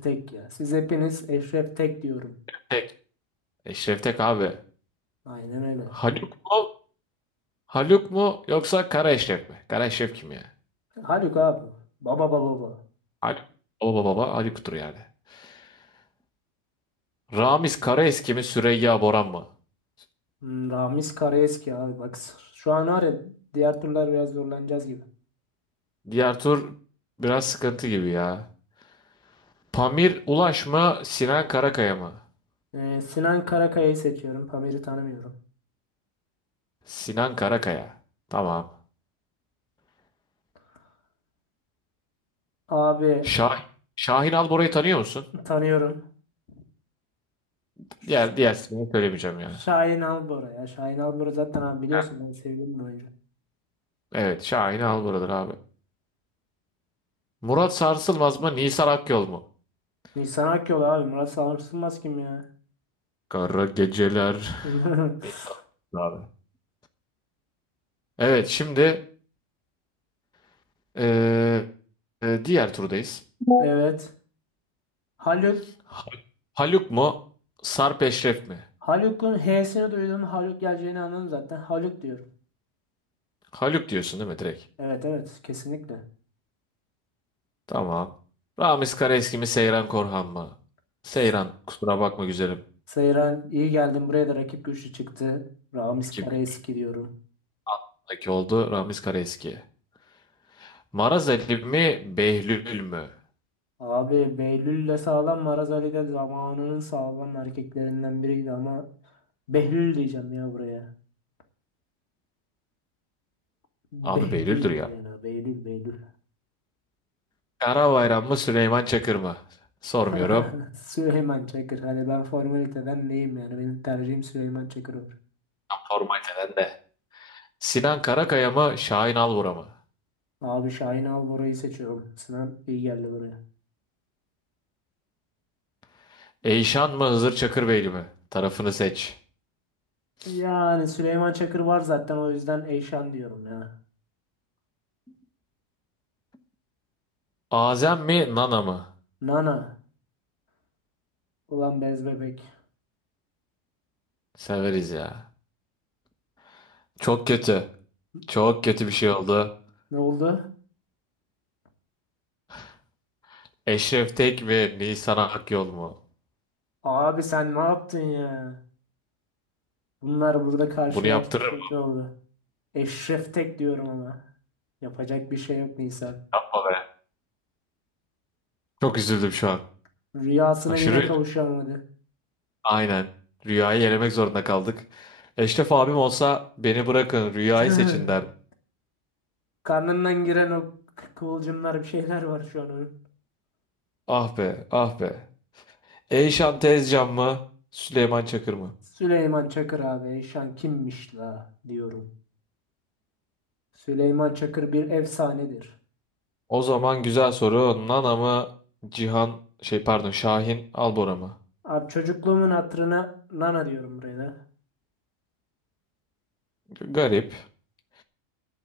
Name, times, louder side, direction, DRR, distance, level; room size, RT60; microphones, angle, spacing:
voice 1, 0.0-2.3 5.3-5.9 11.0-11.7 12.0-12.7 20.4-23.2 23.5-25.0 32.7-35.2 42.7-43.3 45.5-46.0 49.6-53.1 60.2-62.4 64.6-65.6 73.6-73.9 75.2-75.6 78.8-82.2 84.8-86.0 93.0-95.4 95.7-97.1 103.8-108.8 109.5-110.9 113.9-116.0 120.0-120.6 120.9-125.1 130.4-132.0 132.3-133.4 140.3-143.7 149.2-149.7 151.5-152.5 159.9-160.5 166.8-168.6 170.0-171.2 171.5-172.1 172.7-174.2 174.8-176.2 180.1-181.8 187.6-188.2 189.6-190.7 191.0-192.9 199.0-202.0 203.9-205.7 211.6-214.3, left 4 dB, 55° left, 7 dB, 1.9 m, -26 dB
voice 2, 3.7-4.6 5.9-6.7 7.7-10.4 13.2-13.4 13.8-15.0 15.3-15.7 17.3-19.4 26.1-26.7 27.2-28.4 29.7-32.2 36.9-37.9 38.3-38.6 43.2-43.6 44.0-45.2 48.0-49.6 51.9-52.0 54.1-55.5 57.4-59.4 63.3-64.8 65.5-65.6 65.9-66.2 68.2-69.0 70.9-71.7 72.2-73.2 73.5-73.7 76.1-76.2 76.6-77.2 77.6-78.6 83.5-84.5 87.7-88.1 88.6-90.5 91.0-92.6 96.1-96.2 97.7-97.8 98.1-99.6 100.6-103.1 114.0-114.9 117.6-119.4 119.8-120.4 125.7-126.7 127.1-129.6 136.4-138.1 138.3-139.1 140.2-140.4 147.5-148.9 154.4-155.2 157.0-157.6 158.3-159.5 162.5-162.7 163.3-165.9 170.9-171.7 176.3-176.8 178.8-179.6 180.7-181.1 182.6-183.1 183.4-188.2 194.1-195.2 196.1-197.4 197.7-198.7 206.5-208.5 208.9-209.3 209.6-211.3 216.8-217.4, left 2 dB, 5° left, 9 dB, 0.7 m, -23 dB
11.0 x 8.3 x 7.9 m, 0.39 s
omnidirectional pair, 1.4 m